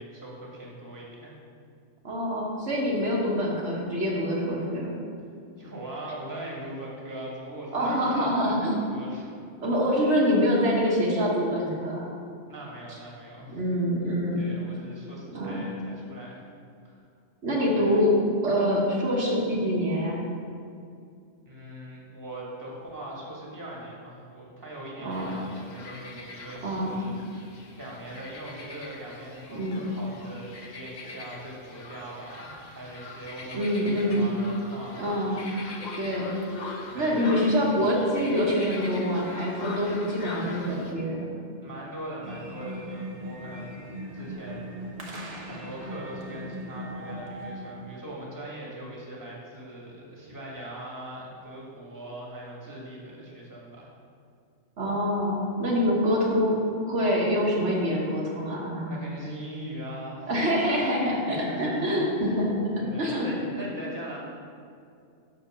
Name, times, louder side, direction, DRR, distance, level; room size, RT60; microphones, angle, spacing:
voice 1, 0.0-1.3 5.6-9.3 10.1-10.2 12.5-13.6 14.3-16.4 16.8-17.0 17.7-18.1 21.4-27.5 27.8-35.4 36.6-37.4 37.6-37.9 41.6-43.9 44.1-53.9 58.9-60.4 61.3-62.3 62.7-64.2, right 1 dB, 15° right, -4 dB, 1.5 m, -41 dB
voice 2, 2.0-4.9 7.7-8.8 9.6-12.0 13.5-14.5 15.3-15.6 17.4-18.1 18.4-20.2 25.0-25.3 26.6-27.1 29.5-29.8 33.5-34.3 35.0-35.4 36.0-36.3 36.9-41.3 54.8-56.6 56.9-58.9 60.3-62.5 63.0-63.3 63.5-63.7, equal, 70° right, -4 dB, 1.5 m, -25 dB
sound 1, 25.1-40.9, left 2 dB, 45° left, 0.8 m, -43 dB
sound 2, 42.2-48.0, equal, 35° right, 0.9 m, -39 dB
6.3 x 5.2 x 6.0 m, 2.4 s
omnidirectional pair, 1.2 m